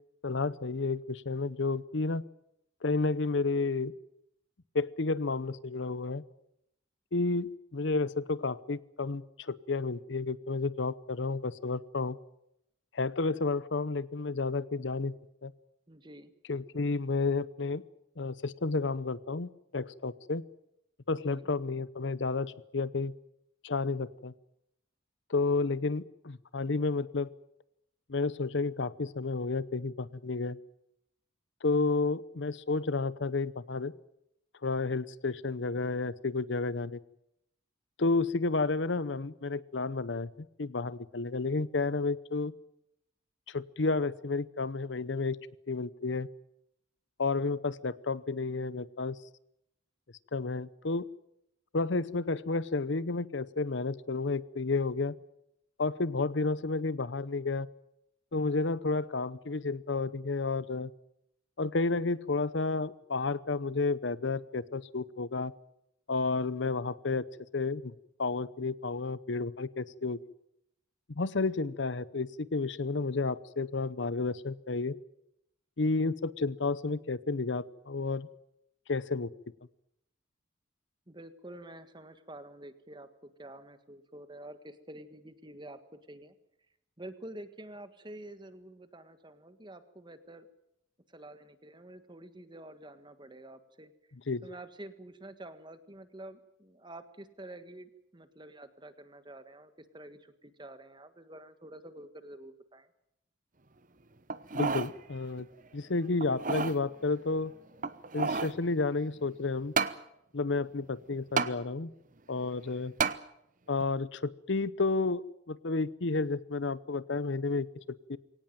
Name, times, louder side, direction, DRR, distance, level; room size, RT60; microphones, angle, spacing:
voice 1, 0.2-2.2 2.8-3.9 4.7-6.2 7.1-12.2 12.9-15.1 15.4-15.5 16.5-17.8 18.2-20.4 21.1-23.1 23.6-24.3 25.3-27.3 28.1-30.6 31.6-33.9 34.6-37.0 38.0-40.3 40.6-42.5 43.5-45.4 45.7-46.3 47.2-49.2 50.3-51.1 51.7-55.1 55.8-57.7 58.3-60.9 61.6-65.5 66.1-67.3 67.5-67.9 68.2-70.2 71.1-74.9 75.8-78.3 78.9-79.3 94.3-94.5 104.5-105.5 105.7-107.5 108.1-109.7 110.3-111.9 112.3-112.9 113.7-117.7 118.1-118.2, left 3 dB, 70° left, 18 dB, 0.8 m, -31 dB
voice 2, 15.9-16.3 21.1-21.5 81.1-86.3 87.0-90.5 91.1-93.9 94.4-102.9, right 1 dB, 25° right, 10 dB, 1.6 m, -48 dB
Sliding Metal Cup Hit Table at the End, 104.3-104.9 105.4-105.5 106.2-106.8 107.8-108.6 109.8-110.0 111.4-111.5 113.0-113.2 113.8-113.9, right 5 dB, 45° right, 0.9 m, -30 dB
23.0 x 18.0 x 9.2 m, 0.80 s
head